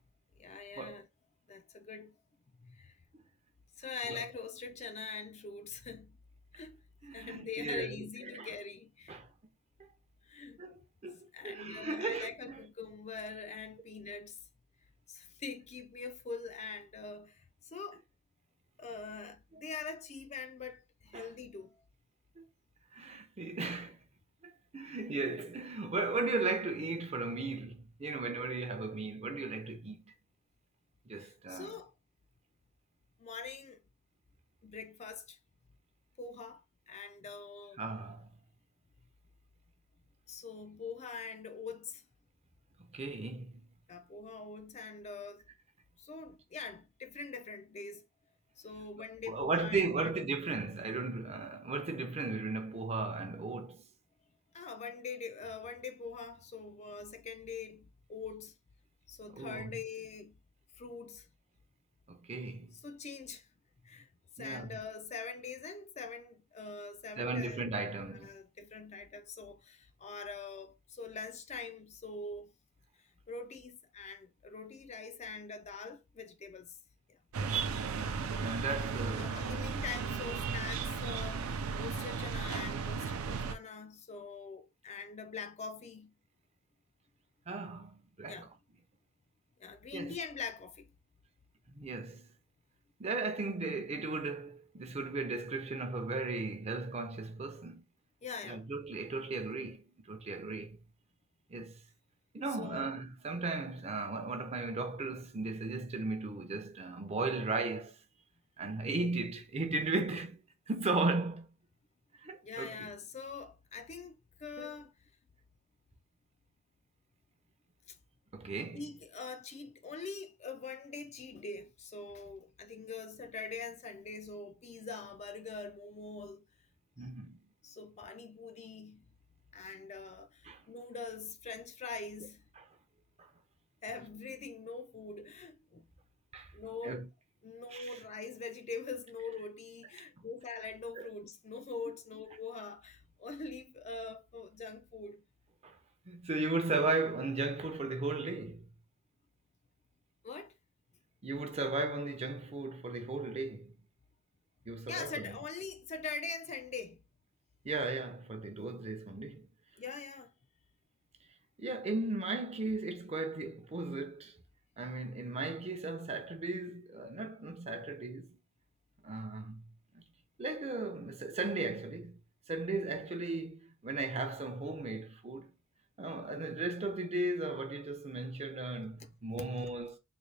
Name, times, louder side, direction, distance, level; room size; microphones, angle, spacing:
voice 1, 0.4-1.1 1.5-2.2 2.6-3.0 3.8-6.2 6.5-6.8 7.1-9.2 10.2-10.6 11.3-14.4 15.1-18.0 18.8-21.8 31.1-31.9 33.2-33.8 34.6-35.4 36.2-37.8 40.3-42.0 43.9-45.4 46.0-48.1 48.6-50.3 54.5-58.6 59.1-60.4 60.7-61.3 62.7-63.5 63.8-64.1 64.4-67.6 68.2-72.5 73.3-76.8 77.1-77.2 79.2-86.1 88.3-88.5 89.6-90.9 98.2-98.6 102.6-102.9 112.4-114.9 117.9-118.0 118.7-126.4 127.6-129.1 129.5-132.4 133.8-135.8 136.5-137.1 137.4-145.2 150.2-150.6 154.9-157.0 159.8-160.3, left 5 dB, 30° left, 0.3 m, -44 dB
voice 2, 7.0-8.1 8.3-8.5 9.1-9.3 10.6-12.7 21.1-21.3 22.4-22.5 22.9-24.0 24.4-30.1 31.1-31.7 37.8-38.3 42.9-43.6 49.3-53.8 59.3-59.7 62.1-62.8 64.4-64.8 67.2-68.3 77.9-79.4 87.5-88.5 89.9-90.2 91.7-92.3 93.0-97.8 98.4-100.8 101.5-101.8 102.3-108.0 108.6-111.5 112.2-112.8 114.6-114.7 118.3-118.8 127.0-127.4 130.4-130.6 132.6-132.7 133.2-133.3 136.3-136.5 136.8-137.1 137.7-137.9 140.0-140.1 141.0-141.1 145.6-145.8 146.1-148.7 151.2-153.7 154.7-155.4 157.6-159.5 161.6-164.4 164.8-168.4 169.0-169.7 169.9-170.0 170.4-172.2 172.5-175.5 176.0-180.0, right 3 dB, 30° right, 0.5 m, -36 dB
sound 1, 77.3-83.5, right 5 dB, 80° right, 0.5 m, -35 dB
3.9 x 2.3 x 3.2 m
head